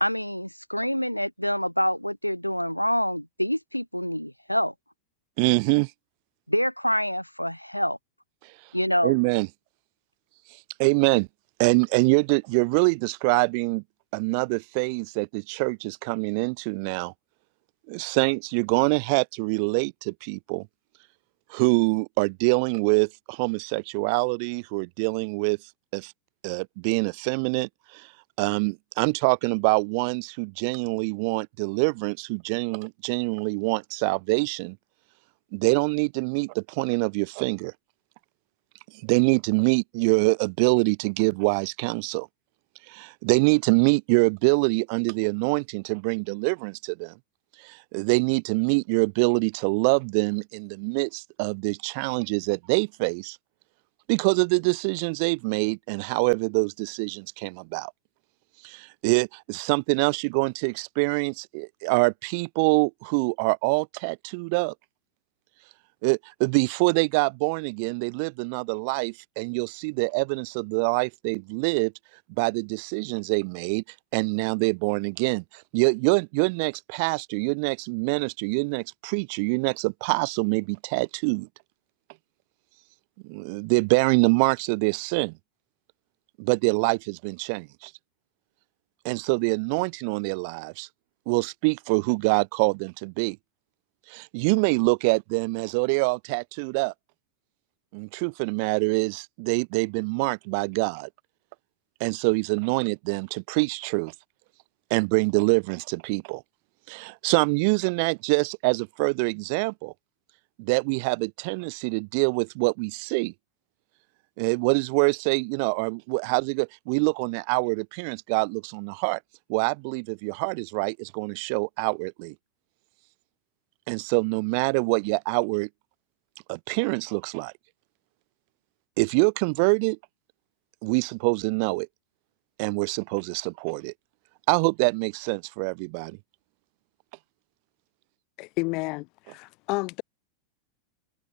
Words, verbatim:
I mean, screaming at them about what they're doing wrong. These people need help. Mm-hmm. They're crying for help. You know. Amen. Amen. And and you're de- you're really describing another phase that the church is coming into now. Saints, you're going to have to relate to people who are dealing with homosexuality, who are dealing with uh, being effeminate. Um, I'm talking about ones who genuinely want deliverance, who genuinely, genuinely want salvation. They don't need to meet the pointing of your finger. They need to meet your ability to give wise counsel. They need to meet your ability under the anointing to bring deliverance to them. They need to meet your ability to love them in the midst of the challenges that they face because of the decisions they've made and however those decisions came about. It, something else you're going to experience are people who are all tattooed up. Before they got born again, they lived another life, and you'll see the evidence of the life they've lived by the decisions they made, and now they're born again. Your, your, your next pastor, your next minister, your next preacher, your next apostle may be tattooed. They're bearing the marks of their sin, but their life has been changed. And so the anointing on their lives will speak for who God called them to be. You may look at them as, oh, they're all tattooed up. And the truth of the matter is they, they've been marked by God. And so he's anointed them to preach truth and bring deliverance to people. So I'm using that just as a further example that we have a tendency to deal with what we see. Uh, what does the word say? You know, or how does it go? We look on the outward appearance. God looks on the heart. Well, I believe if your heart is right, it's going to show outwardly. And so no matter what your outward appearance looks like, if you're converted, we're supposed to know it and we're supposed to support it. I hope that makes sense for everybody. Amen. Um,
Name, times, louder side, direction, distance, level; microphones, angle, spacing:
voice 1, 0.0-4.7 6.5-8.0 8.7-9.1, equal, 90° left, 1.5 m, -26 dB
voice 2, 5.4-5.9 9.0-9.5 10.8-11.3 11.6-13.8 14.1-17.1 17.9-20.7 21.5-25.6 25.9-26.1 26.4-28.1 28.4-34.8 35.5-37.7 39.0-42.3 42.9-47.1 47.6-53.4 54.1-57.9 58.6-64.7 66.0-71.9 72.4-73.8 74.1-81.5 83.2-85.3 86.4-87.9 89.0-90.9 91.3-93.4 94.1-96.9 97.9-101.1 102.0-104.1 104.9-106.4 106.9-109.9 110.6-113.3 114.4-119.2 119.5-122.3 123.9-125.7 126.5-127.5 129.0-130.0 130.8-131.9 132.6-133.9 134.5-136.2, right 33 dB, 45° right, 0.3 m, -25 dB
voice 3, 138.4-140.0, left 28 dB, 45° left, 0.8 m, -31 dB
figure-of-eight pair, 90°, 0 cm